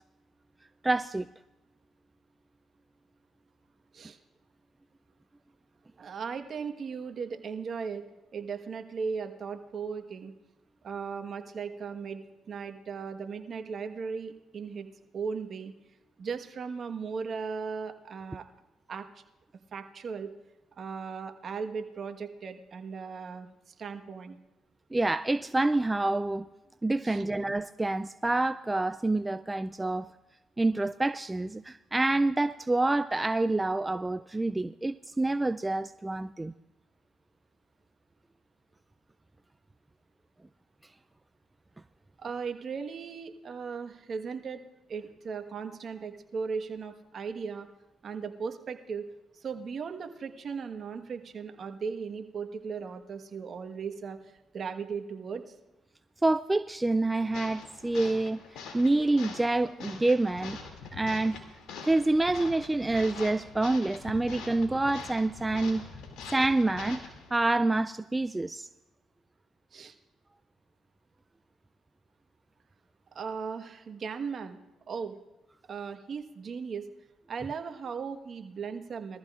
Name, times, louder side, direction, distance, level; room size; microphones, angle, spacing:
voice 1, 0.8-1.3 24.9-26.5 26.8-30.1 30.6-36.5 56.2-58.4 58.7-60.6 60.9-61.4 61.8-65.8 66.3-68.7, right 2 dB, 15° right, 0.3 m, -27 dB
voice 2, 6.0-10.3 10.8-14.9 15.1-15.7 16.2-18.4 18.9-19.2 19.7-20.4 20.8-23.5 23.8-24.4 27.0-27.2 42.2-44.6 44.9-47.7 48.0-55.5 58.0-58.1 69.7-69.9 73.1-74.6 74.9-75.2 75.7-76.9 77.3-79.2, right 5 dB, 50° right, 1.3 m, -37 dB
sound 1, 57.1-67.4, left 4 dB, 80° left, 2.5 m, -44 dB
21.0 x 14.0 x 2.5 m
cardioid pair, 75°, 0 cm